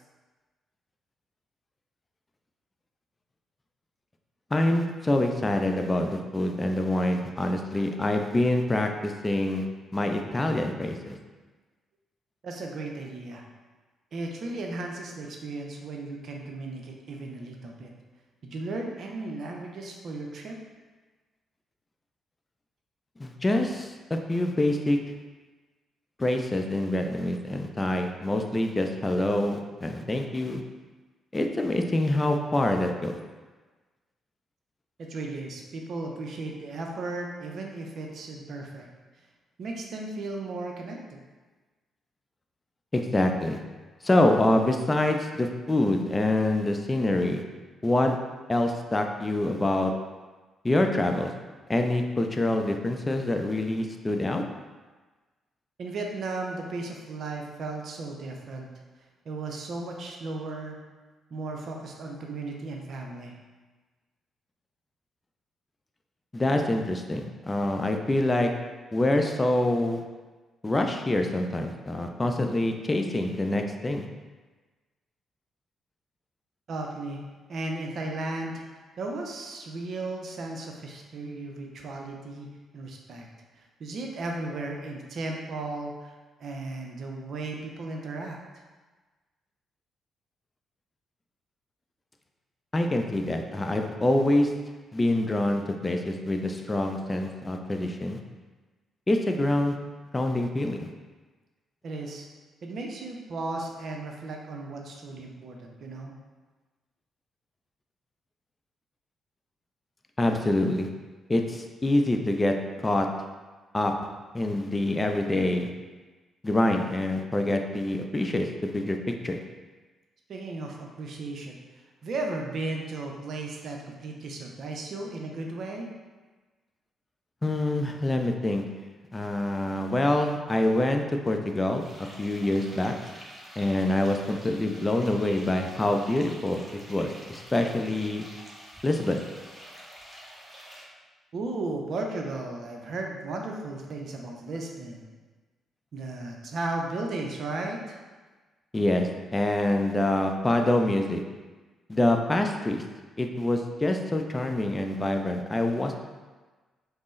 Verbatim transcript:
I'm so excited about the food and the wine. Honestly, I've been practicing my Italian phrases. That's a great idea. It really enhances the experience when you can communicate even a little bit. Did you learn any languages for your trip? Just a few basic phrases in Vietnamese and Thai, mostly just hello and thank you. It's amazing how far that goes. It really is. People appreciate the effort, even if it's imperfect. Makes them feel more connected. Exactly. So, uh, besides the food and the scenery, what else struck you about your travels? Any cultural differences that really stood out? In Vietnam, the pace of life felt so different. It was so much slower, more focused on community and family. That's interesting. Uh, I feel like we're so rushed here sometimes, uh, constantly chasing the next thing. Totally. And in Thailand, there was real sense of history, rituality, and respect. You see it everywhere in the temple and the way people interact. I can see that. Uh, I've always been drawn to places with a strong sense of tradition. It's a ground grounding feeling. It is. It makes you pause and reflect on what's truly important, you know? Absolutely. It's easy to get caught up in the everyday grind and forget the appreciate the bigger picture. Speaking of appreciation, have you ever been to a place that completely surprised you in a good way? Hmm, let me think. Uh, well, I went to Portugal a few years back and I was completely blown away by how beautiful it was, especially Lisbon. Ooh, Portugal. I've heard wonderful things about Lisbon. The tile buildings, right? Yes, and uh, fado music. The pastries, it was just so charming and vibrant. I was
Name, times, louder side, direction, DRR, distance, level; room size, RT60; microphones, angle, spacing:
voice 1, 4.5-9.6 9.9-11.2 23.2-25.0 26.2-30.6 31.3-33.2 42.9-43.6 44.0-47.4 47.8-48.2 48.5-49.9 50.6-51.3 51.7-54.4 66.3-68.5 68.9-70.0 70.6-74.0 92.7-94.5 94.9-98.2 99.1-99.8 100.1-100.9 110.2-110.9 111.3-113.1 113.7-113.9 114.3-115.7 116.4-119.4 127.4-128.6 129.1-131.8 132.2-132.9 133.6-136.6 136.9-138.2 138.8-139.2 148.7-151.2 151.9-152.8 153.2-156.0, left 1 dB, 25° left, 4 dB, 0.4 m, -26 dB
voice 2, 6.8-7.1 7.7-7.8 12.4-13.4 14.1-17.9 18.4-20.6 35.0-38.9 39.6-41.2 55.8-58.7 59.3-60.8 61.3-63.4 76.7-77.2 77.5-78.6 79.0-82.5 82.7-83.3 83.8-86.1 86.4-88.4 101.8-102.2 102.6-106.1 120.3-121.6 122.0-125.9 141.3-145.0 145.9-148.0, right 2 dB, 55° right, 1 dB, 0.5 m, -35 dB
sound 1, 131.8-140.8, equal, 10° right, 0.9 m, -47 dB
5.1 x 2.0 x 3.1 m, 1.3 s
figure-of-eight pair, 40°, 0 cm